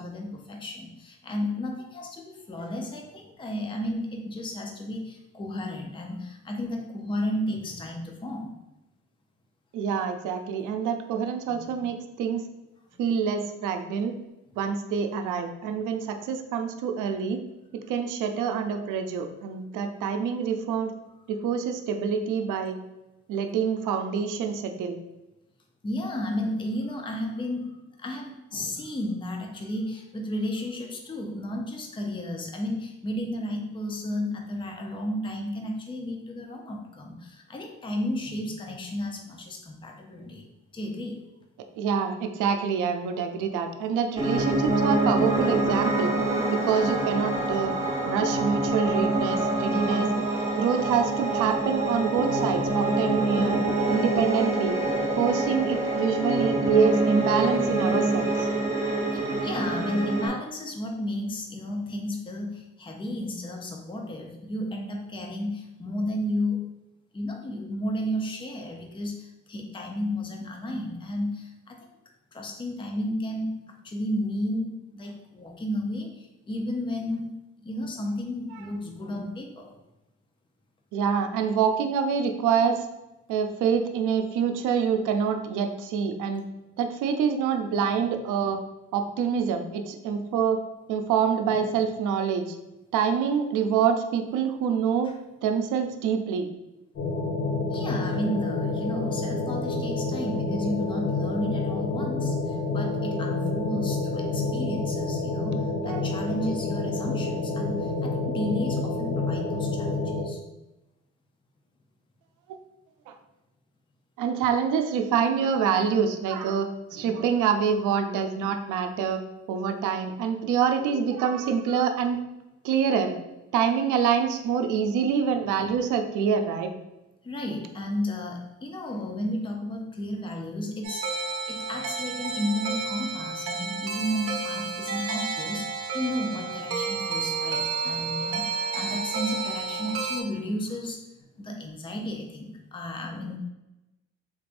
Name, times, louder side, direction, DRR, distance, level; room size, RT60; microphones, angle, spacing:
voice 1, 0.0-8.5 11.5-11.9 25.8-40.5 40.7-41.2 59.1-66.6 67.1-71.8 72.3-73.6 73.8-77.4 77.6-79.8 91.5-91.7 95.0-95.1 97.7-110.4 116.9-117.2 127.2-141.1 141.4-143.4, left 1 dB, 15° left, 2 dB, 0.6 m, -33 dB
voice 2, 9.7-12.4 13.0-14.1 14.6-17.4 17.9-20.9 21.3-22.8 23.3-25.0 41.8-46.1 46.5-47.7 48.1-50.1 50.6-53.6 53.9-54.8 55.1-58.5 80.9-82.9 83.3-86.4 86.8-88.6 88.9-90.6 90.9-92.6 92.9-95.1 95.4-96.5 105.8-106.1 113.1-113.2 114.2-119.2 119.5-122.2 122.6-123.1 123.5-126.7, right 7 dB, 85° right, 6 dB, 0.5 m, -26 dB
Piano, 44.2-60.3, right 2 dB, 20° right, 1.0 m, -26 dB
sound 1, 97.0-110.2, left 3 dB, 60° left, 1.0 m, -28 dB
sound 2, 130.8-140.2, right 4 dB, 50° right, 0.8 m, -31 dB
3.5 x 3.2 x 2.5 m, 0.95 s
cardioid pair, 90°, 30 cm